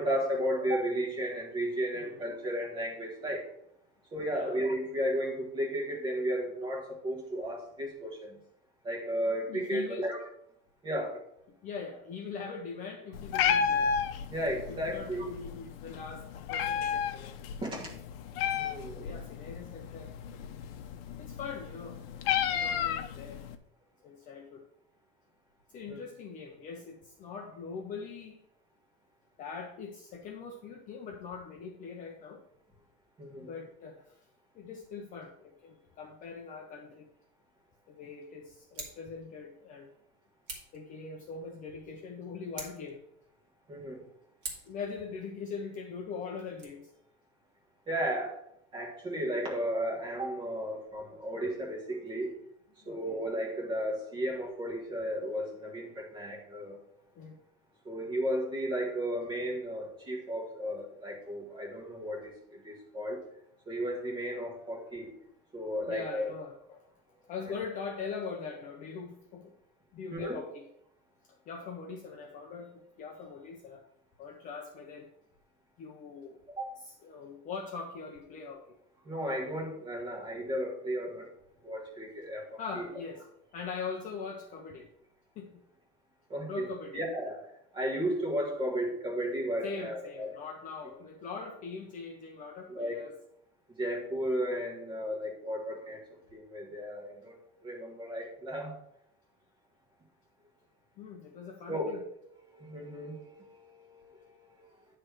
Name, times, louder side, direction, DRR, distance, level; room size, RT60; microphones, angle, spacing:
voice 1, 0.0-3.4 4.1-8.4 8.8-10.2 10.8-11.2 14.3-15.3 17.6-17.9 18.6-19.2 25.9-26.0 33.2-33.5 43.7-44.0 47.9-48.4 48.7-52.3 52.9-56.8 57.9-63.2 63.7-65.1 65.5-66.3 70.1-70.4 76.6-76.7 79.1-81.3 81.6-82.9 86.3-90.3 92.7-93.0 93.8-96.0 96.3-97.4 97.6-98.8 101.7-102.0 102.3-104.7, equal, 15° right, -2 dB, 1.8 m, -34 dB
voice 2, 9.5-10.1 11.6-13.9 14.7-17.3 18.9-20.1 21.2-22.0 22.5-23.4 24.0-24.6 25.7-28.4 29.4-32.4 33.4-34.2 34.5-37.1 37.9-39.9 40.7-43.0 44.6-46.9 52.8-53.2 57.2-57.4 65.9-66.8 67.3-69.5 69.9-70.6 71.5-73.8 74.2-75.1 75.8-76.4 76.8-78.8 82.6-83.2 83.5-84.9 85.4-85.5 86.5-87.0 89.6-93.1 101.0-102.0, left 5 dB, 25° left, 2 dB, 0.6 m, -42 dB
Meow, 13.1-23.5, left 7 dB, 85° left, 0.7 m, -33 dB
Scissors, 38.6-39.0 40.4-40.8 42.5-42.9 44.4-44.8 46.4-46.6, right 3 dB, 35° right, 2.0 m, -43 dB
9.1 x 3.3 x 6.1 m, 0.73 s
cardioid pair, 180°, 29 cm